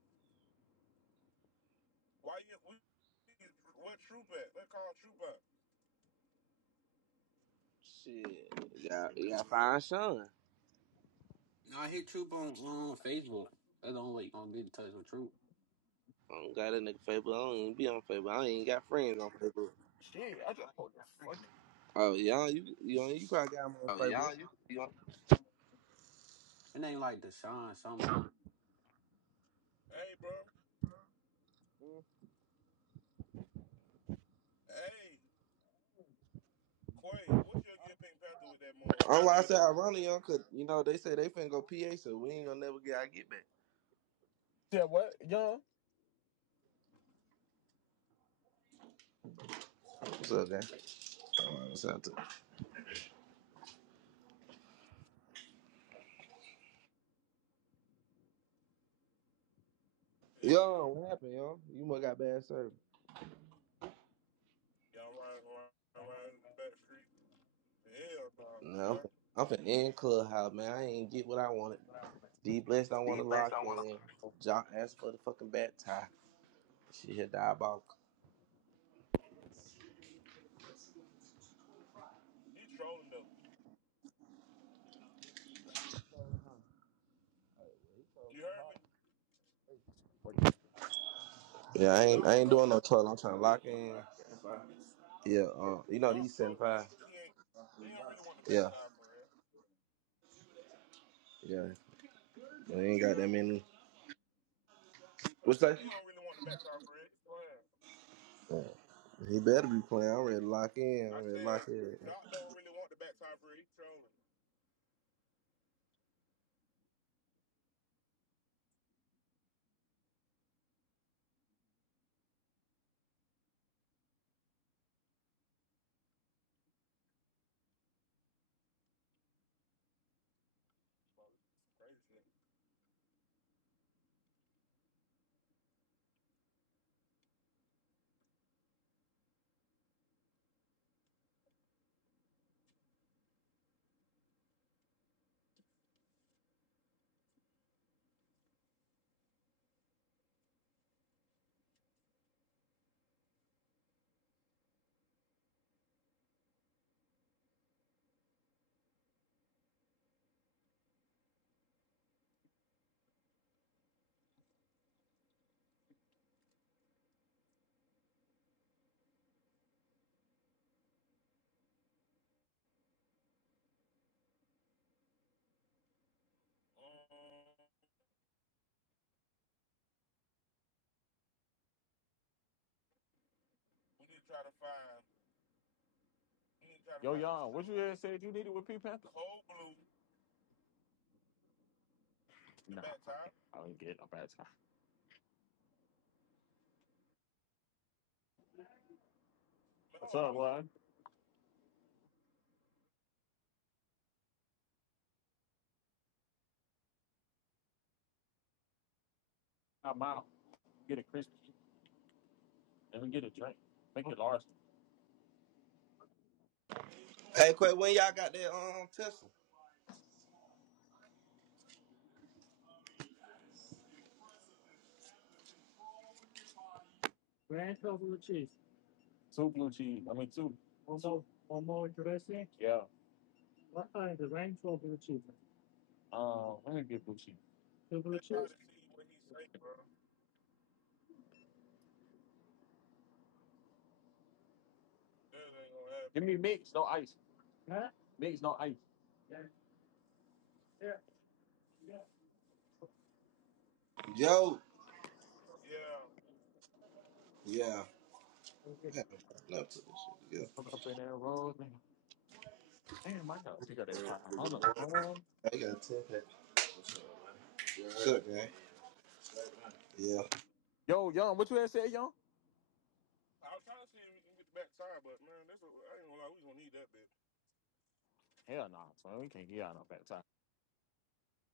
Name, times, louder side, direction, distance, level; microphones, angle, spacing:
voice 1, 2.2-2.8 3.4-5.4 19.8-19.9 21.6-21.7 29.9-30.5 34.1-34.2 34.7-35.3 37.0-39.0 39.4-39.6 46.9-47.2 53.4-53.6 60.3-61.2 63.4-63.6 64.0-64.1 64.9-67.5 67.8-69.1 75.9-76.8 77.1-77.2 82.5-83.4 87.1-87.2 88.3-88.9 92.1-92.7 96.1-97.3 97.8-99.7 103.0-103.4 105.8-107.7 111.1-111.7 112.0-114.1 131.2-131.4 131.8-132.2 176.8-177.7 184.0-185.0 186.6-187.8 189.0-189.9 191.4-191.7 192.6-193.3 199.9-200.4 238.1-239.9 240.9-241.0 242.5-242.9 243.3-243.4 245.3-246.2 247.5-247.7 249.5-250.8 251.9-252.7 253.1-253.3 253.7-254.2 255.6-256.5 256.7-257.8 259.0-259.3 259.8-259.9 263.5-263.7 266.2-266.3 267.6-267.7 273.4-277.1, left 2 dB, 20° left, 3.9 m, -53 dB
voice 2, 7.9-10.3 16.3-19.7 21.3-21.4 22.0-24.3 25.3-25.4 28.0-28.3 30.8-31.0 31.8-32.0 33.3-33.6 37.3-37.4 38.9-43.4 48.8-48.9 49.2-53.1 53.6-53.8 55.4-55.5 55.9-56.0 56.4-56.6 60.4-62.7 63.1-63.4 63.8-63.9 68.6-69.0 69.4-71.8 72.0-72.1 72.5-74.0 74.4-76.1 76.9-77.8 79.8-80.2 80.6-80.8 82.0-82.1 84.9-86.6 87.6-87.7 88.2-88.3 90.3-96.8 97.8-98.2 98.5-98.7 101.4-101.8 102.4-103.6 104.1-104.2 105.2-106.0 106.5-106.6 108.1-108.7 109.2-112.0 216.7-219.2 223.0-223.7 225.8-226.8 254.0-254.6 254.9-255.1 257.4-257.9 258.9-259.0 259.5-261.0 262.3-262.5 262.9-263.2 263.9-265.1 265.5-266.3 266.6-268.9 269.2-270.4, right 22 dB, 90° right, 2.8 m, -35 dB
voice 3, 11.6-13.5 13.8-15.3 26.7-28.1, right 1 dB, 15° right, 2.9 m, -43 dB
voice 4, 20.0-21.5 23.9-24.9 44.7-45.6 66.0-66.3 71.3-71.5 71.9-72.2 73.1-74.3 85.7-86.0 90.2-90.4 187.0-189.0 192.3-192.8 193.6-194.5 198.6-198.7 200.1-200.7 209.8-210.3 210.9-211.3 212.9-213.5 214.0-214.4 219.9-220.0 227.5-228.5 229.3-230.6 230.9-231.2 231.5-232.9 233.7-235.3 236.1-237.4 237.9-238.5 241.3-241.4 246.2-247.1 247.7-247.9 248.2-248.8 249.3-249.5 250.8-251.0 251.8-252.1 255.0-255.5 258.6-259.0 260.6-261.8 263.0-265.2 270.9-272.1 278.5-280.2, left 16 dB, 85° left, 2.1 m, -40 dB
Fireworks, 79.1-81.4, right 8 dB, 55° right, 4.3 m, -47 dB
omnidirectional pair, 4.9 m